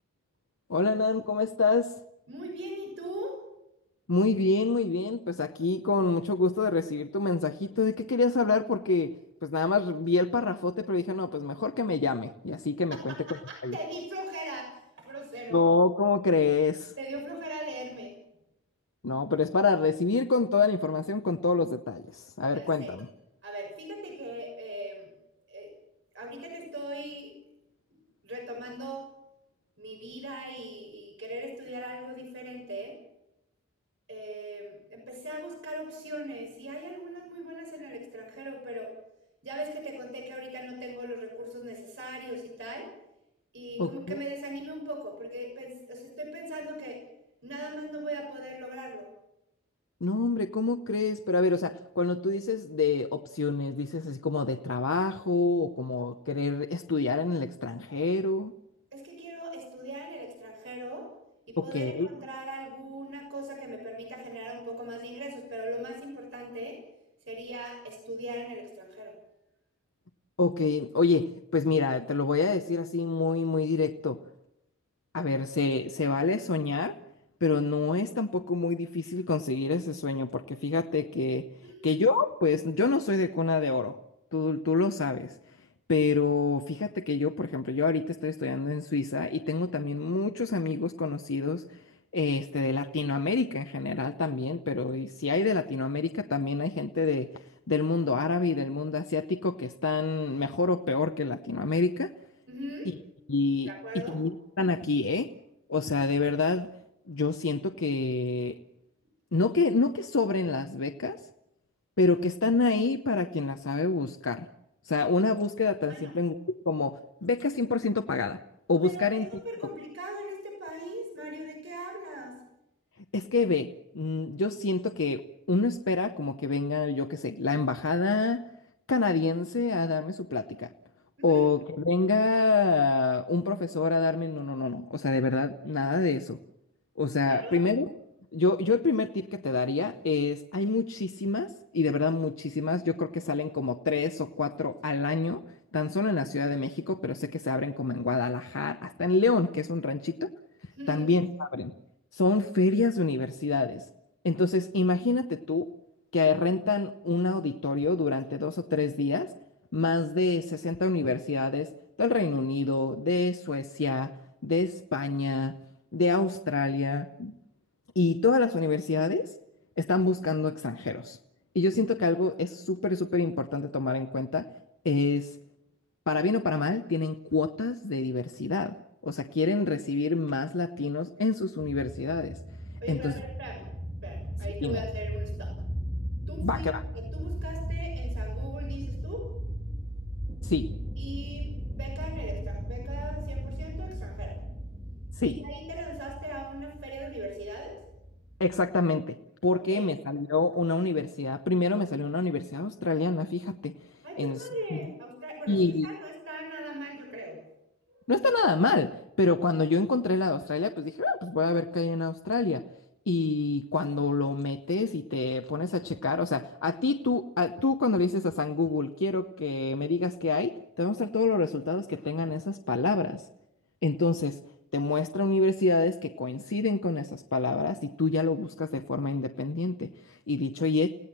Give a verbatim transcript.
Hola Nan, ¿cómo estás? Muy bien, ¿y tú? Muy bien, muy bien. Pues aquí con mucho gusto de recibir tu mensajito. ¿De qué querías hablar? Porque pues nada más vi el parrafote, pero dije, no, pues mejor que me llame y así que me cuente con Te detalles. di flojera, grosero. No, ¿cómo crees? Te dio flojera leerme. No, pero es para recibir con toda la información, con todos los detalles. A ver, Ya cuéntame. sé. A ver, fíjate que eh, eh, ahorita que estoy retomando mi vida y, y querer estudiar algo diferente, eh, empecé a buscar opciones y hay algunas muy buenas en el extranjero, pero ya ves que te conté que ahorita no tengo los recursos necesarios y tal, y como que Ok. me desanimé un poco, porque pens- o sea, estoy pensando que nada más no voy a poder lograrlo. No, hombre, ¿cómo crees? Pero a ver, o sea, cuando tú dices de opciones, dices así como de trabajo o como querer estudiar en el extranjero. Es que quiero estudiar en el extranjero y Ok. poder encontrar alguna cosa que me permita generar un poco más de ingresos, pero lo más importante sería estudiar en el extranjero. Ok, oye, pues mira, te lo voy a decir así muy, muy directo. A ver, se, se vale soñar, pero no es tampoco muy difícil conseguir ese sueño, porque fíjate que, que yo, pues yo no soy de cuna de oro, tú, tú lo sabes, pero fíjate que yo, por ejemplo, yo ahorita estoy estudiando en Suiza y tengo también muchos amigos conocidos, este, de Latinoamérica en general también, pero y si hay de Latinoamérica, también hay gente de, del mundo árabe y del mundo asiático que están mejor o peor que Latinoamérica. Ujú. Y, ¿De y, y acuerdo? también están aquí, ¿eh? O sea, de verdad, yo siento que no que, no que sobren las becas, pero que están ahí para quien las sabe buscar. O sea, una búsqueda tan Bueno, simple en Google como beca cien por ciento pagada o pero buscar en es súper TikTok. complicado en este país, Mario, ¿de qué hablas? Es que ve, mm, yo siento que uno espera como que venga, yo qué sé, la embajada canadiense a darme su plática. O Ujú. que venga un profesor a darme, no, no, no, no. O sea, de verdad, nada de eso. O sea, Claro. primero, yo, yo el primer tip que te daría es, hay muchísimas, y de verdad muchísimas, yo creo que salen como tres o cuatro al año, tan solo en la Ciudad de México, pero sé que se abren como en Guadalajara, hasta en León, que es un ranchito, también se Ujú. abren. Son ferias de universidades. Entonces, imagínate tú que rentan un auditorio durante dos o tres días, más de sesenta universidades del Reino Unido, de Suecia, de España, de Australia, y todas las universidades están buscando extranjeros. Y yo siento que algo es súper, súper importante tomar en cuenta es, para bien o para mal, tienen cuotas de diversidad. O sea, quieren recibir más latinos en sus universidades. Oye, pero a Entonces, ver, espérame, espérame, sí, ahí te voy a dime, hacer un stop. Tú va que va. fuiste, tú buscaste en San Google, dices tú, Sí, y beca en el extranjero, beca cien por ciento extranjero. Y de sí. ahí te lanzaste a una feria de universidades. Exactamente, Ok. porque me salió una universidad, primero me salió una universidad australiana, fíjate, Ay, qué en Sydney. padre. Australia, bueno, Suiza Y no está nada mal, yo creo. no está nada mal, pero cuando yo encontré la de Australia, pues dije, ah, pues voy a ver qué hay en Australia. Y cuando lo metes y te pones a checar, o sea, a ti tú, a, tú cuando le dices a San Google, quiero que me digas qué hay, te va a mostrar todos los resultados que tengan esas palabras. Entonces, te muestra universidades que coinciden con esas palabras y tú ya lo buscas de forma independiente. Y dicho y hecho,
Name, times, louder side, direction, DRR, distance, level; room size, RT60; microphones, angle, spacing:
voice 1, 0.7-1.9 4.1-9.1 9.4-13.1 13.6-13.7 15.5-16.9 19.0-23.1 43.8-44.2 50.0-58.5 61.6-62.1 70.4-74.2 75.1-77.0 77.4-81.5 81.8-84.0 84.3-85.3 85.9-91.8 92.1-97.3 97.7-102.1 103.3-105.3 105.7-106.7 107.1-108.5 109.3-111.2 112.0-114.5 114.8-116.4 116.7-118.4 118.7-119.3 123.1-125.2 125.5-128.4 128.9-130.7 131.2-136.4 137.0-137.9 138.3-145.4 145.7-150.3 150.9-151.7 152.1-153.9 154.2-155.7 156.1-159.3 159.7-161.7 162.0-164.2 164.4-165.6 165.9-167.3 168.0-169.3 169.8-171.2 171.5-174.5 174.8-175.4 176.1-178.8 179.0-182.4 182.9-183.1 184.6-184.8 186.4-186.8 190.4-190.7 195.2-195.4 198.4-199.2 199.4-203.7 204.2-204.4 204.7-204.8 205.5-205.9 208.1-212.6 213.1-223.2 223.8-224.4 224.7-230.9, left 3 dB, 85° left, 7 dB, 0.8 m, -27 dB
voice 2, 2.3-3.4 12.9-14.7 15.0-15.7 17.0-18.2 22.5-22.9 23.4-25.1 25.5-25.7 26.1-27.3 28.2-29.1 29.8-32.9 34.1-38.9 39.4-42.9 43.5-47.0 47.4-49.1 58.9-61.1 61.5-66.8 67.2-69.1 81.6-81.9 102.5-102.9 103.7-104.2 115.9-116.1 118.8-122.4 131.2-131.4 137.3-137.6 150.8-151.1 182.8-183.7 184.0-185.5 186.3-186.7 186.9-189.2 191.0-194.4 195.2-197.8 199.5-199.9 204.0-207.4 207.9-208.1, right 1 dB, 65° right, 1 dB, 6.4 m, -39 dB
sound 1, 181.6-198.6, equal, 10° right, 2.0 m, -36 dB
30.0 x 17.5 x 7.6 m, 0.87 s
head